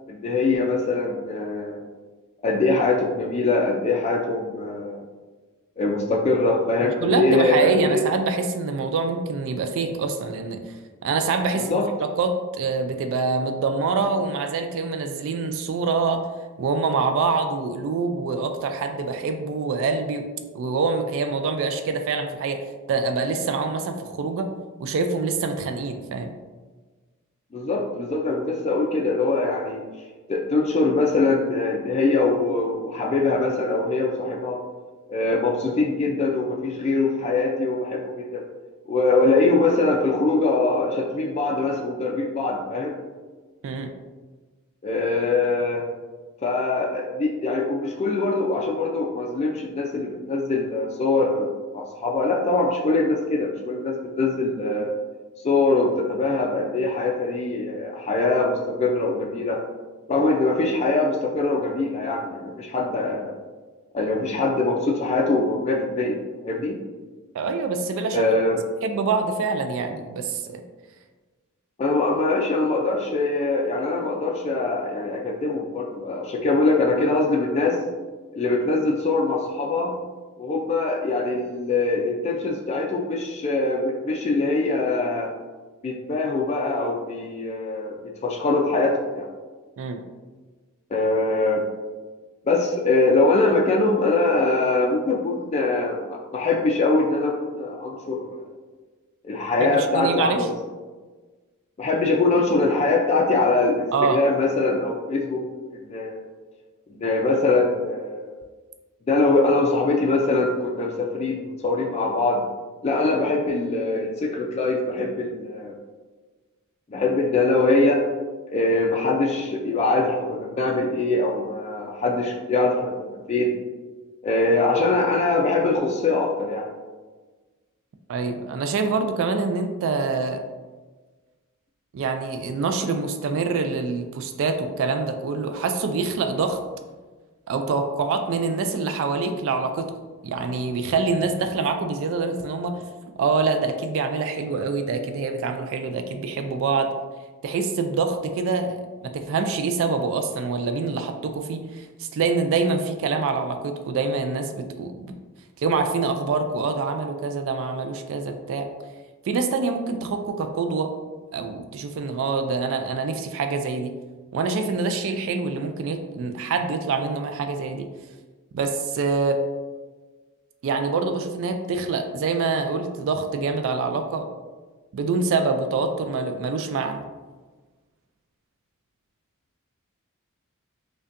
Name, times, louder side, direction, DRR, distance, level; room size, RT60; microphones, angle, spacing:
voice 1, 0.1-1.9 2.4-5.0 5.8-8.0 11.5-11.8 27.5-29.8 30.3-34.6 35.1-38.4 38.9-42.9 44.8-45.8 46.4-54.9 55.4-59.6 60.1-63.3 63.9-66.2 66.4-66.8 68.1-68.6 71.8-77.8 78.3-79.9 80.4-85.3 85.8-87.9 88.2-89.3 90.9-91.6 92.5-98.2 99.2-100.5 101.8-105.4 105.7-106.2 106.9-108.3 109.1-112.4 112.8-115.7 116.9-118.0 118.5-123.5 124.2-126.7, left 3 dB, 30° left, -1 dB, 0.3 m, -23 dB
voice 2, 7.0-10.6 11.0-16.3 16.6-20.3 20.5-24.5 24.8-26.3 43.6-43.9 67.3-68.3 68.8-70.6 89.8-90.0 99.6-100.5 103.9-104.2 128.1-130.4 131.9-136.6 137.5-140.0 140.2-142.8 143.2-146.9 147.4-155.1 155.6-158.7 159.3-160.9 161.3-163.9 164.3-167.9 168.5-169.4 170.6-174.3 174.9-177.0, right 4 dB, 65° right, 6 dB, 0.3 m, -25 dB
5.1 x 2.2 x 2.5 m, 1.3 s
head